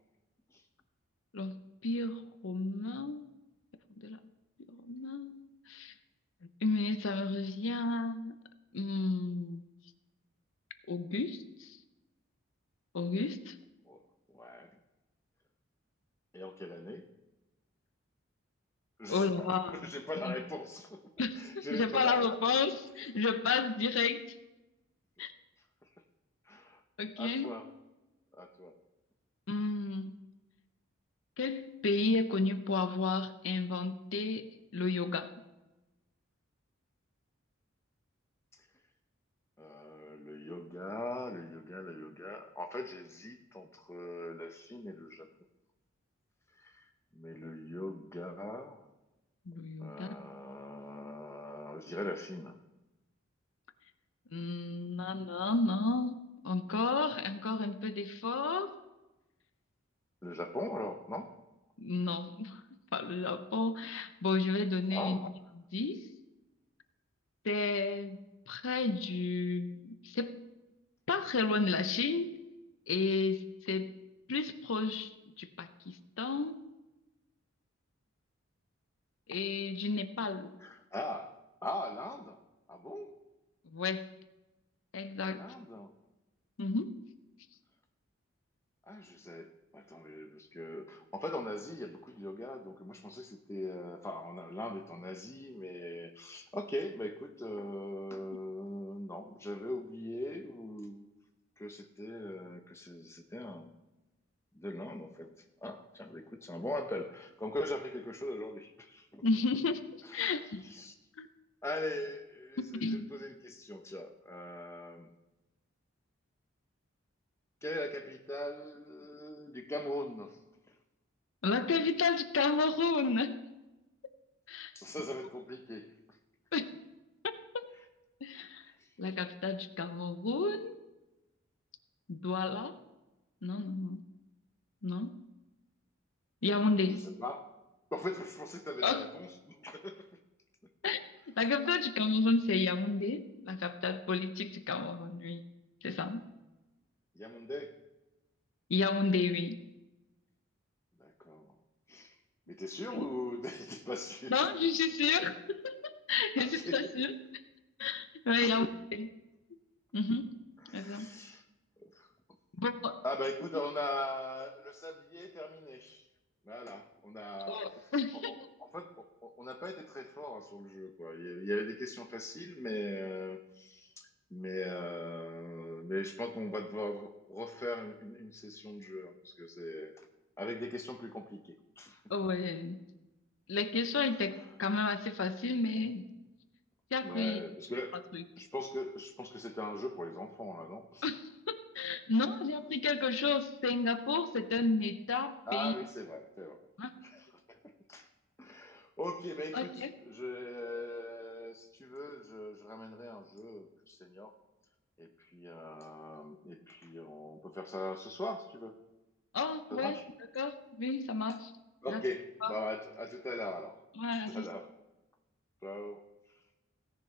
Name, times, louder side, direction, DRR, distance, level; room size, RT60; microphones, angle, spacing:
voice 1, 1.3-3.3 4.0-4.2 4.7-5.9 6.6-8.3 8.7-9.6 10.9-11.7 12.9-13.5 19.1-19.9 20.2-20.3 21.2-24.3 25.2-25.3 27.0-27.5 29.5-30.2 31.4-34.5 34.7-35.3 49.5-50.1 54.3-56.2 56.4-58.7 61.8-62.6 62.9-65.2 65.7-66.1 67.4-68.2 68.5-70.4 71.1-72.4 72.9-73.9 74.3-75.1 75.4-76.6 79.3-80.5 83.7-84.1 84.9-85.4 86.6-87.0 109.2-110.6 111.2-111.3 112.6-113.1 121.4-123.4 124.5-124.7 126.5-126.7 127.2-127.7 128.2-128.6 129.0-130.7 132.1-132.7 133.4-134.0 134.8-135.1 136.4-137.0 138.8-139.1 140.8-141.0 141.4-145.4 145.8-146.2 148.7-149.6 152.9-153.1 154.3-157.1 157.8-158.7 158.9-159.1 159.9-160.4 160.7-161.1 162.6-163.0 167.5-168.3 182.1-182.8 183.5-186.1 186.9-187.4 188.1-188.2 191.0-195.7 196.8-197.0 199.5-199.9 209.3-210.0 210.4-211.5 211.9-212.0 212.4-212.5 214.0-214.4, left 4 dB, 80° left, 11 dB, 0.7 m, -32 dB
voice 2, 14.3-14.7 16.3-17.1 19.0-21.0 21.4-22.5 26.5-26.8 27.2-27.7 28.3-28.7 39.6-45.3 46.6-48.8 49.8-52.6 60.2-61.3 64.9-65.3 80.6-81.4 81.6-82.4 82.7-83.2 85.3-85.9 88.9-101.2 101.6-103.8 104.5-109.2 110.0-110.4 110.6-110.9 111.6-115.1 117.6-120.4 120.7-120.8 124.7-125.9 136.9-137.5 137.9-140.1 141.4-141.5 147.1-147.7 151.0-151.5 151.9-152.2 152.5-154.5 156.4-156.8 158.4-158.7 160.7-161.4 161.8-162.1 163.0-166.0 166.4-168.3 168.6-180.1 180.4-182.0 184.2-184.3 187.0-188.0 188.4-191.1 195.5-196.6 197.0-198.1 198.4-204.3 205.0-208.7 209.7-210.0 211.8-213.8 214.1-214.7 215.6-216.1, left 1 dB, 15° left, 5 dB, 0.7 m, -41 dB
16.5 x 10.5 x 3.3 m, 1.0 s
head